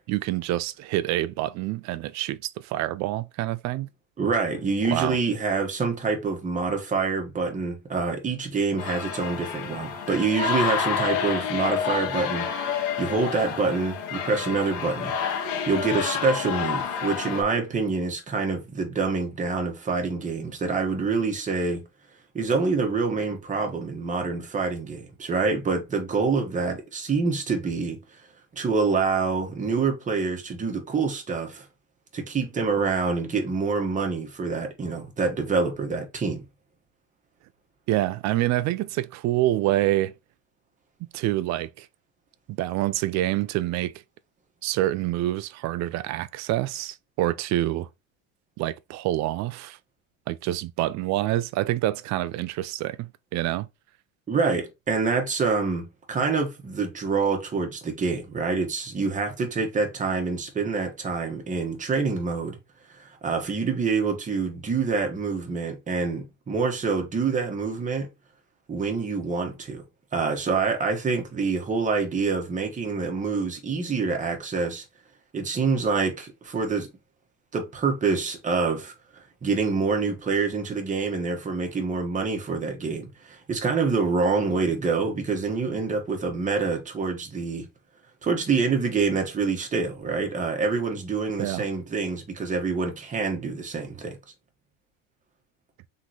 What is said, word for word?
you can just hit a button and it shoots the fireball kind of thing. Right. You usually wow. have some type of modifier button. Uh, each game has its own different one, but you usually have some type of modifier button. You hold that button, you press another button. You'll get a special move, which in my opinion is kind of the dumbing down of fighting games that I would really say is only the real main problem in modern fighting games, right? But the goal of that seems to be to allow newer players to do the cool stuff, to keep them around and get more money for that, you know, that developer, that team. Yeah, I mean, I think it's a cool way to like balance a game to make certain moves harder to access or to like pull off, like just button wise. I think that's kind of interesting, you know? Right. And that's um kind of the draw towards the game, right? It's you have to take that time and spend that time in training mode uh, for you to be able to do that movement, and more so do that movement when you want to. Uh, so I, I think the whole idea of making the moves easier to access, it seems like for the the purpose of getting more new players into the game and therefore making more money for that game. It's kind of the wrong way to go, because then you end up with a meta towards the towards the end of the game that's really stale, right? Uh, everyone's doing the yeah. same things because everyone can do the same things.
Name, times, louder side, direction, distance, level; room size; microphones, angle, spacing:
voice 1, 0.1-3.9 4.8-5.2 37.9-40.1 41.1-41.9 42.5-44.0 44.6-47.9 48.6-49.8 50.3-53.7 91.4-91.7, right 15 dB, 50° right, 0.5 m, -27 dB
voice 2, 4.2-15.1 15.7-21.8 22.3-28.0 28.5-31.7 32.1-36.4 54.3-62.6 62.9-68.1 68.7-69.8 70.1-74.8 75.3-76.9 77.5-87.7 88.2-94.2, right 4 dB, 20° right, 1.2 m, -26 dB
sound 1, 8.8-17.4, left 7 dB, 75° left, 1.3 m, -29 dB
3.8 x 3.0 x 3.9 m
cardioid pair, 140°, 37 cm